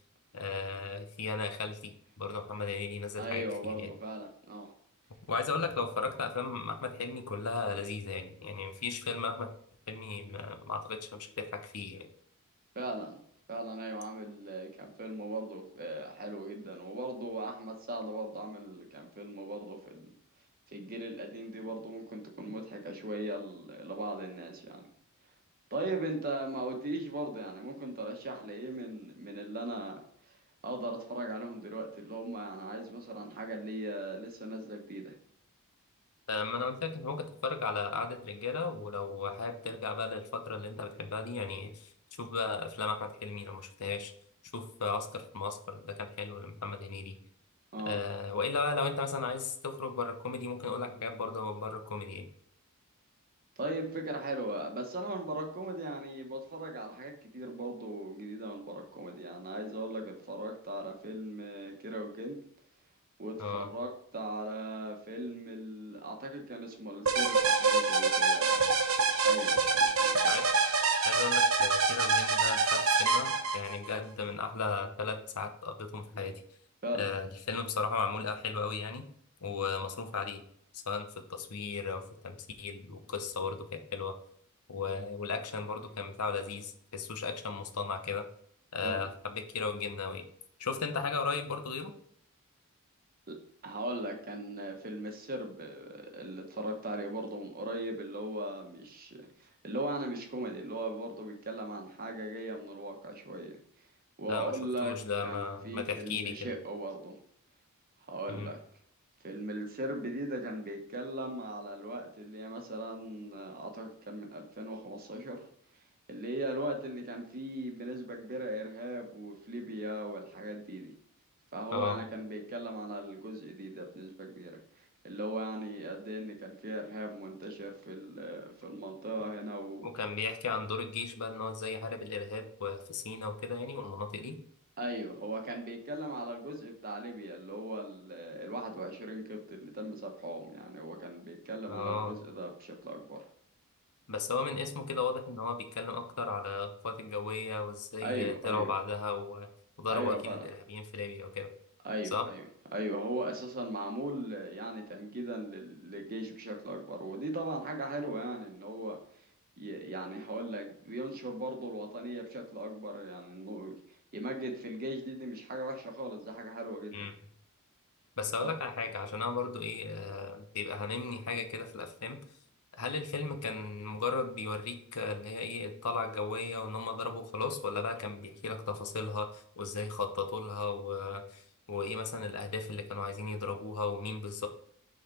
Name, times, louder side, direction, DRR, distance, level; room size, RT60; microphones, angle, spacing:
voice 1, 0.3-3.9 5.3-9.5 9.9-12.1 36.3-41.9 42.2-44.1 44.5-47.1 47.9-52.3 63.4-63.7 70.3-70.5 71.0-76.3 77.0-79.0 79.4-80.4 80.9-84.1 84.7-88.2 88.7-90.3 90.6-91.9 104.3-104.5 104.8-106.5 108.3-108.5 121.7-122.0 129.8-134.4 141.7-142.2 144.1-149.5 149.8-150.2 150.4-151.5 152.1-152.3 166.9-167.1 168.2-172.2 172.8-181.4 181.7-184.5, left 4 dB, 85° left, 7 dB, 0.9 m, -35 dB
voice 2, 3.2-4.7 12.7-13.2 13.5-20.1 20.7-24.8 25.7-30.4 30.6-35.1 47.7-48.0 53.6-62.4 63.2-68.7 69.2-70.3 76.8-77.1 88.8-89.1 93.3-93.4 93.6-103.6 104.2-107.2 108.1-108.6 109.2-115.4 116.1-120.9 121.5-129.9 134.8-143.3 148.0-148.7 149.9-150.5 151.8-152.5 152.7-159.2 159.6-167.1 168.4-168.5, right 1 dB, 40° right, 3 dB, 1.2 m, -39 dB
sound 1, 67.1-73.9, right 4 dB, 65° right, 1.0 m, -26 dB
6.5 x 4.1 x 4.6 m, 0.64 s
head